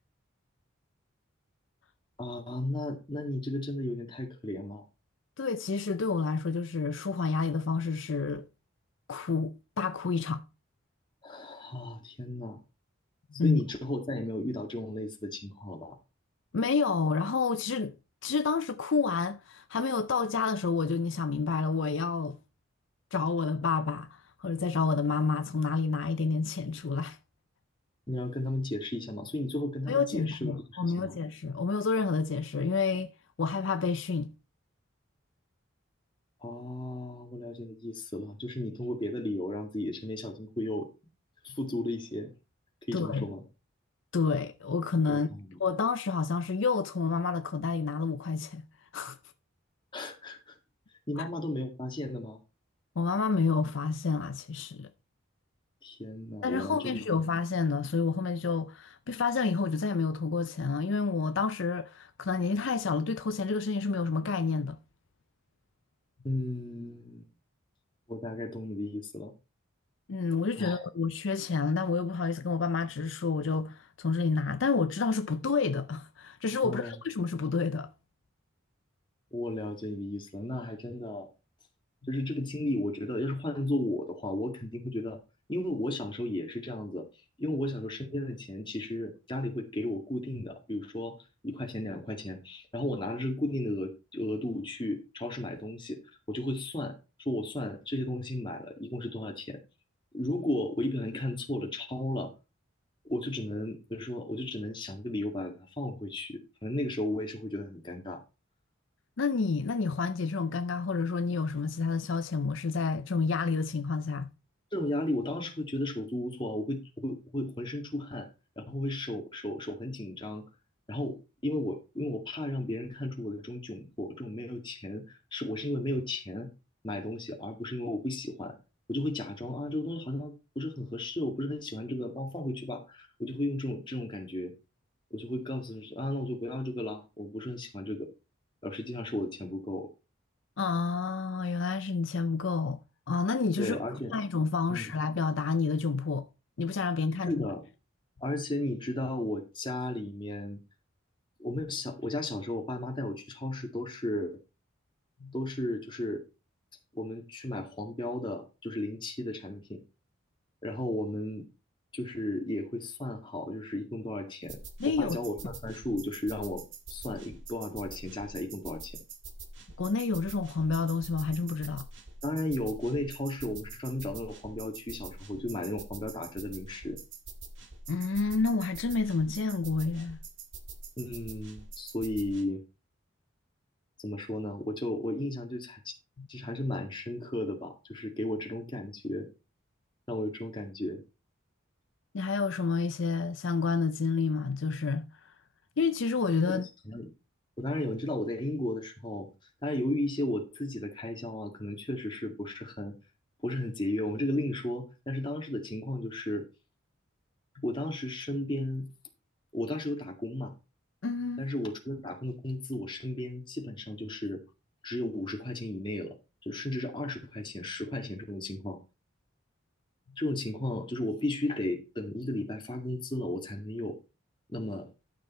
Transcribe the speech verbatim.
啊，那那你这个真的有点太可怜了。对，其实对我来说，就是舒缓压力的方式是哭，大哭一场。啊，天呐，所以嗯，你之后再也没有遇到这种类似的情况了吧？没有。然后其实其实当时哭完还没有到家的时候，我就已经想明白了，我要找我的爸爸，或者再找我的妈妈，从哪里拿一点点钱出来。你要跟他们解释一下嘛，所以你最后跟他没有们解释了这解释，我没个事情吗？有解释，我没有做任何的解释，因为我害怕被训。哦，我了解你的意思了，就是你通过别的理由让自己的陈年小金库又富足了一些，可以这么说对，吗？对，我可能，有道理。我当时好像是又从我妈妈的口袋里拿了五块钱。你妈妈都没有发现的吗？我妈妈没有发现啦，其实，天呐，但是我后面是有完全发现的，所以我后面就被发现了以后，我就再也没有偷过钱了，因为我当时可能年纪太小了，对偷钱这个事情是没有什么概念的。嗯，我大概懂你的意思了。嗯，我就觉得唉，我缺钱了，但我又不好意思跟我爸妈直说，我就从这里拿，但是我知道是不对的，只是我不知道哦，为什么是不对的。我了解你的意思了，那还真的就是这个经历，我觉得要是换做我的话，我肯定会觉得，因为我小时候也是这样子，因为我小时候身边的钱其实家里会给我固定的，比如说一块钱、两块钱，然后我拿着这个固定的额额度去超市买东西，我就会算，说我算这些东西买了一共是多少钱，如果我一不小心看错了、超了，我就只能，比如说，我就只能想一个理由把它放回去，反正那个时候我也是会觉得很尴尬。那你，那你缓解这种尴尬，或者说你有什么其他的消遣模式，在这种压力的情况下？这种压力，我当时会觉得手足无措，我会我会我会浑身出汗，然后会手手手很紧张，然后因为我因为我怕让别人看出我的这种窘迫，这种没有钱，是我是因为没有钱买东西，而不是因为我不喜欢，我就会假装啊这个东西好像不是很合适，我不是很喜欢这个，帮我放回去吧，我就会用这种这种感觉，我就会告诉他啊那我就不要这个了，我不是很喜欢这个，然后实际上是我的钱不够，啊，原来是你钱不够啊，那你就是对，而且换一种方式嗯。来表达你的窘迫，你不想让别人看出来。是的，而且你知道我家里面，我们小我家小时候，我爸妈带我去超市都是都是就是我们去买黄标的，就是零七的产品，然后我们就是也会算好，就是一共多少钱。我爸内有，教我算算数，就是让我算一多少多少钱，加起来一共多少钱。国内有这种黄标的东西吗？我还真不知道。当然有国内超市，我们是专门找那种黄标区，小时候就买那种黄标打折的零食。嗯，那我还真没怎么见过耶。嗯，所以怎么说呢？我就我印象就还其实还是蛮深刻的吧，就是给我这种感觉，让我有这种感觉。你还有什么一些相关的经历吗？就是因为其实我觉我以得，前我当然有知道我在英国的时候，当然由于一些我自己的开销啊，可能确实是不是很不是很节约，我们这个另说。但是当时的情况就是，我当时身边，我当时有打工嘛，但嗯，是我除了打工的工资，我身边基本上就是只有五十块钱以内了，就甚至是二十块钱、十块钱这种情况。这种情况就是我必须得等一个礼拜发工资了，我才能有那么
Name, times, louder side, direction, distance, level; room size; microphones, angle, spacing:
voice 1, 2.2-4.8 11.2-12.6 13.3-16.0 28.1-31.2 36.4-40.9 41.4-42.3 42.9-43.4 45.1-45.6 49.9-50.6 51.1-52.4 55.8-57.0 66.2-67.3 68.1-69.3 70.6-70.8 76.6-77.0 79.3-81.3 82.1-85.2 85.5-87.1 87.4-91.2 91.4-96.0 96.3-97.0 97.3-99.6 100.1-102.3 103.1-108.2 114.7-118.3 118.6-120.5 120.9-126.5 126.8-128.6 128.9-134.5 135.1-138.1 138.6-139.9 143.6-144.2 144.7-144.9 147.2-147.6 148.2-150.6 151.4-154.4 155.3-156.2 156.9-159.8 160.6-161.4 161.9-164.6 164.9-166.6 166.9-169.0 172.2-177.0 181.0-182.6 184.0-185.9 186.3-189.3 190.1-191.0 196.4-197.1 197.6-199.3 199.6-203.0 203.4-206.5 207.6-208.9 209.5-210.5 211.4-214.4 214.8-216.2 216.4-218.8 220.2-224.0 224.5-224.9, left 1 dB, 25° left, 2.0 m, -34 dB
voice 2, 5.4-8.4 9.1-10.4 13.3-13.6 16.5-17.9 18.2-22.4 23.1-27.2 29.9-33.1 33.4-34.3 42.9-43.2 44.1-45.3 45.6-48.6 48.9-49.2 51.2-51.3 53.0-54.9 56.4-64.8 70.1-77.9 109.2-114.3 140.6-142.8 143.1-143.8 144.1-146.3 146.6-147.4 155.2-155.3 164.8-165.2 169.8-171.9 177.9-180.2 186.2-186.3 192.1-195.1 195.8-196.7 211.0-211.4, left 4 dB, 65° left, 0.5 m, -29 dB
sound 1, 164.5-182.4, right 4 dB, 65° right, 1.8 m, -46 dB
12.0 x 6.7 x 4.3 m
head